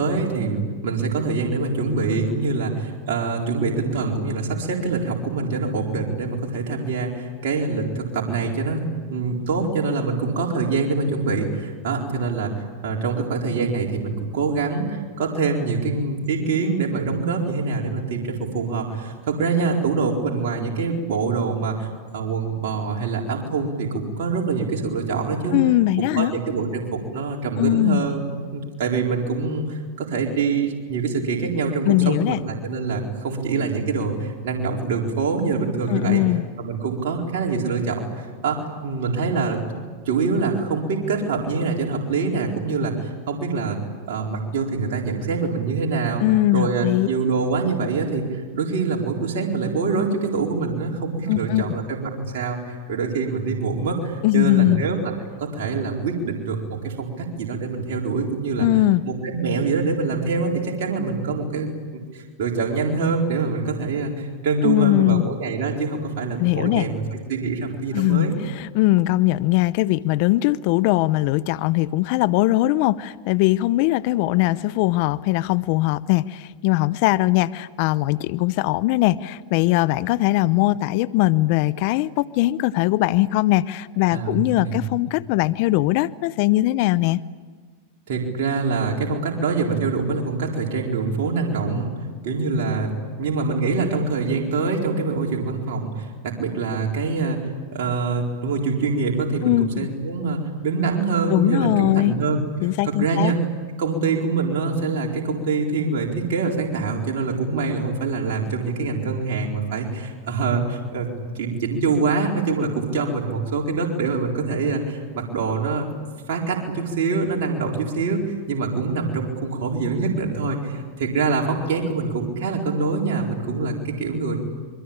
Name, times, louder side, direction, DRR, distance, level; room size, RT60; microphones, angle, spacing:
voice 1, 0.0-25.6 26.1-28.2 28.5-36.2 36.6-39.6 40.0-43.8 44.1-46.2 46.5-55.0 55.4-58.7 59.0-61.7 62.1-67.0 67.3-68.3 84.1-84.8 88.1-91.9 92.2-103.4 103.8-111.1 111.3-115.8 116.3-124.4, right 4 dB, 70° right, -1 dB, 4.4 m, -25 dB
voice 2, 25.5-26.3 27.6-28.0 31.9-32.4 35.9-36.4 46.2-47.1 51.3-51.7 54.2-54.8 58.6-59.0 64.6-65.3 66.4-66.9 67.9-68.3 68.6-87.2 99.4-99.9 101.3-102.2 102.6-103.3, left 17 dB, 60° left, 17 dB, 0.7 m, -20 dB
27.5 x 23.0 x 8.8 m, 1.5 s
hypercardioid pair, 115°, 0 cm